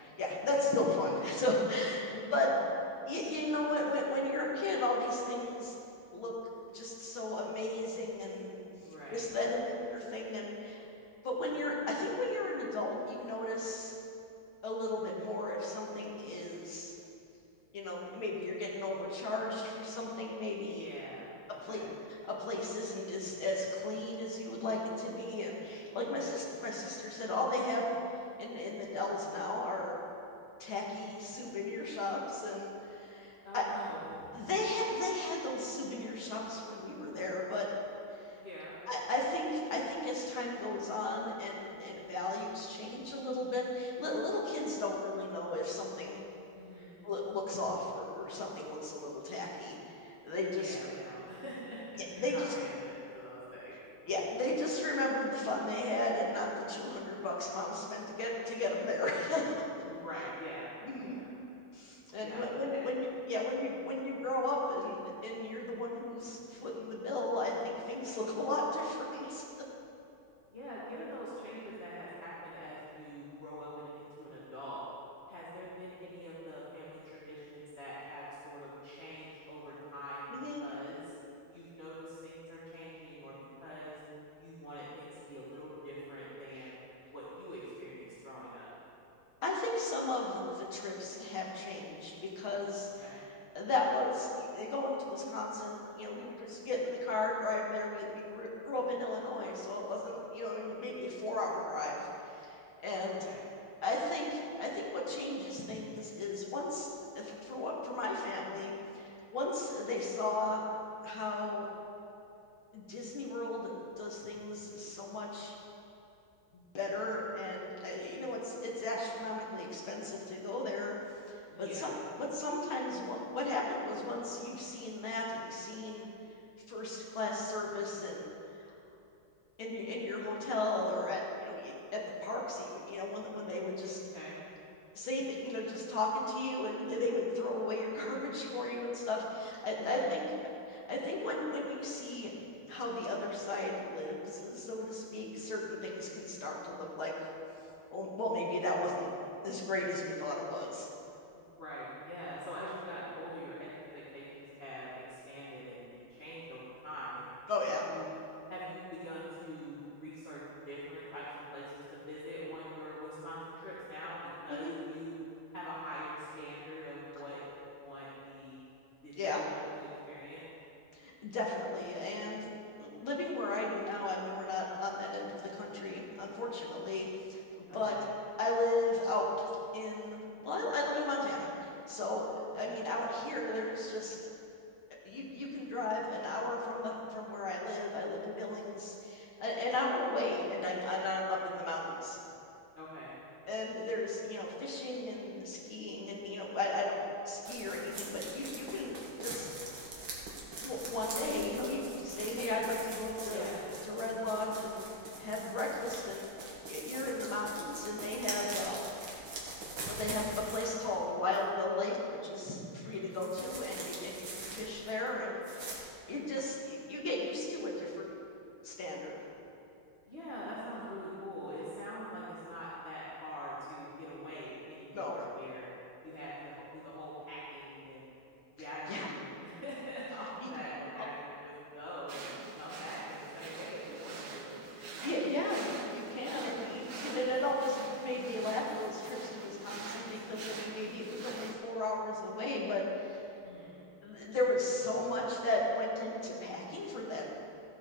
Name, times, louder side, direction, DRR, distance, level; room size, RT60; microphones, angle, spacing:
voice 1, 0.2-2.5 3.1-5.7 6.1-6.3 6.7-8.6 9.1-10.9 11.2-13.9 14.6-16.9 17.7-20.8 21.6-21.8 22.1-27.9 28.4-30.0 30.6-33.6 34.3-37.7 38.1-38.4 38.9-46.2 47.0-50.8 52.0-52.5 54.1-59.6 60.8-61.2 61.7-69.4 80.3-80.6 89.4-93.0 93.5-103.3 103.8-106.9 107.2-110.6 111.0-111.7 112.7-113.7 114.0-115.5 116.5-120.9 121.3-126.1 126.7-128.3 128.6-128.7 129.6-134.0 134.9-140.2 140.7-142.3 142.7-147.1 147.9-149.1 149.4-150.9 157.5-157.9 164.5-164.8 169.2-169.4 170.9-172.5 172.8-177.4 177.7-178.0 178.4-184.2 185.0-192.2 193.5-199.5 200.6-203.5 203.8-208.8 209.1-209.2 209.9-218.2 218.6-219.2 224.9-225.2 228.6-229.1 231.0-231.1 234.7-243.2 244.0-247.3, left 2 dB, 75° left, -3 dB, 2.7 m, -35 dB
voice 2, 2.1-2.4 8.8-9.2 20.7-21.9 26.0-26.3 33.4-34.2 38.3-38.8 46.5-46.9 50.5-53.8 59.8-60.7 61.0-61.3 62.2-62.5 70.5-74.8 75.3-80.3 80.6-81.1 81.5-84.0 84.4-86.8 87.1-88.7 93.0-93.1 103.1-103.4 121.5-121.9 134.0-134.4 139.8-140.1 151.3-157.3 157.9-158.1 158.5-165.2 165.5-168.6 169.0-170.4 177.7-178.0 182.5-182.7 192.7-193.1 203.2-203.6 212.7-213.1 220.1-225.7 226.0-228.1 228.6-234.6 243.4-243.8, equal, 30° left, -9 dB, 2.1 m, -45 dB
sound 1, 197.4-210.9 211.3-211.4 213.1-215.1 215.4-215.8, right 2 dB, 75° right, 2.5 m, -43 dB
sound 2, 232.1-241.5, right 4 dB, 60° right, 1.3 m, -45 dB
15.0 x 10.5 x 3.9 m, 2.9 s
omnidirectional pair, 2.3 m